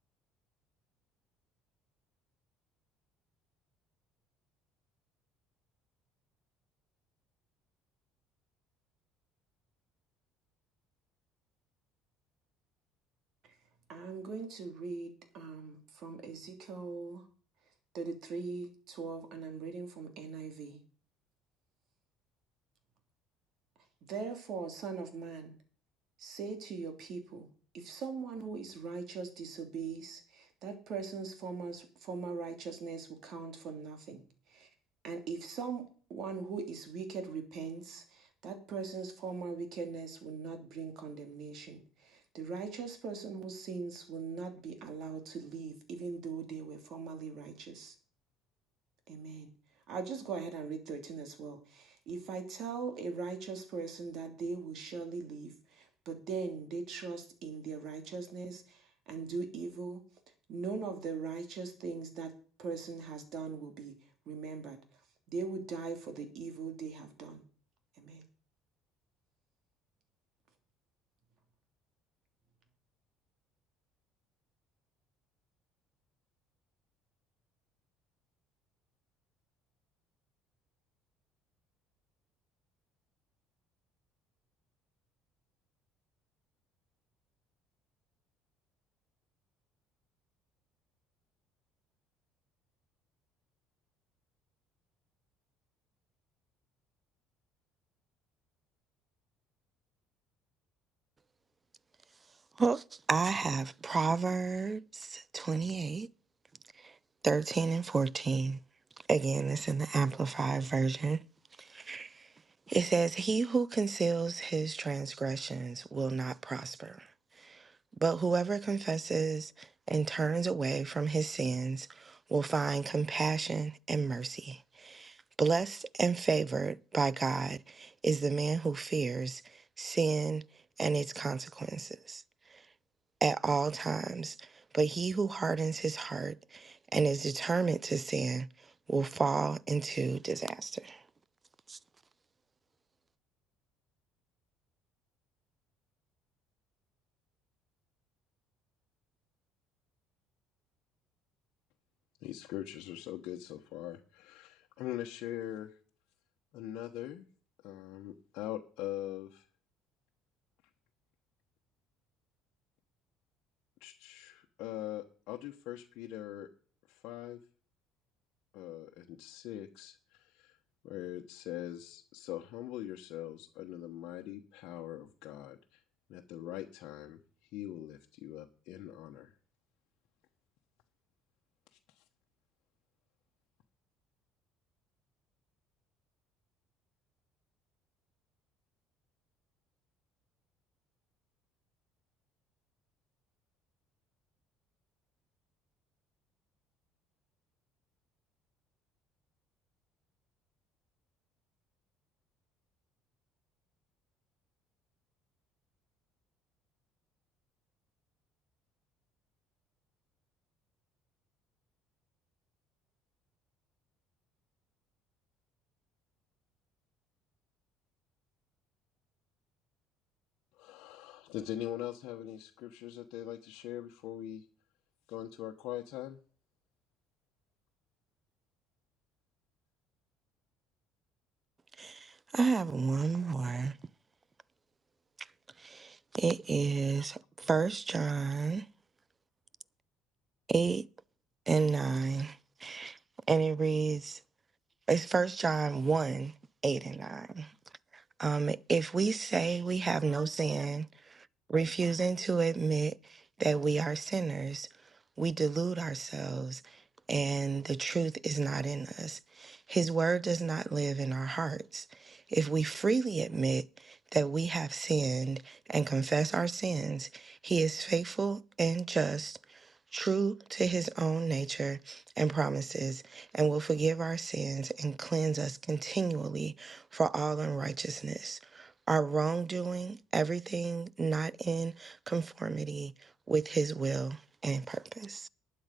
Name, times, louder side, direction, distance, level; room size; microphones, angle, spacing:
voice 1, 13.9-17.2 17.9-20.8 24.0-25.6 26.2-27.5 27.7-34.2 34.5-34.7 35.0-47.9 49.1-49.5 49.9-60.0 60.5-64.0 64.3-64.8 65.3-67.4 68.0-68.2, right 5 dB, 60° right, 2.9 m, -41 dB
voice 2, 102.6-106.1 106.8-106.9 107.2-108.6 109.1-111.2 111.6-112.3 112.7-117.1 117.4-117.7 118.0-130.5 130.8-132.2 132.5-132.6 133.2-138.5 138.9-141.0 141.7-141.8 231.8-233.8 235.2-235.3 235.6-238.7 240.5-240.9 241.5-243.0 243.3-244.2 244.9-246.3 246.6-247.5 248.2-250.9 251.5-254.7 255.2-256.8 257.1-269.7 269.9-285.3, right 4 dB, 25° right, 0.4 m, -31 dB
voice 3, 152.2-155.8 156.5-157.3 157.6-159.5 163.8-166.5 166.9-167.4 168.5-170.6 170.8-175.8 176.1-179.3 181.9-182.0 220.5-224.5 225.1-226.2, left 13 dB, 75° left, 1.1 m, -42 dB
12.0 x 8.7 x 5.3 m
cardioid pair, 110°, 0 cm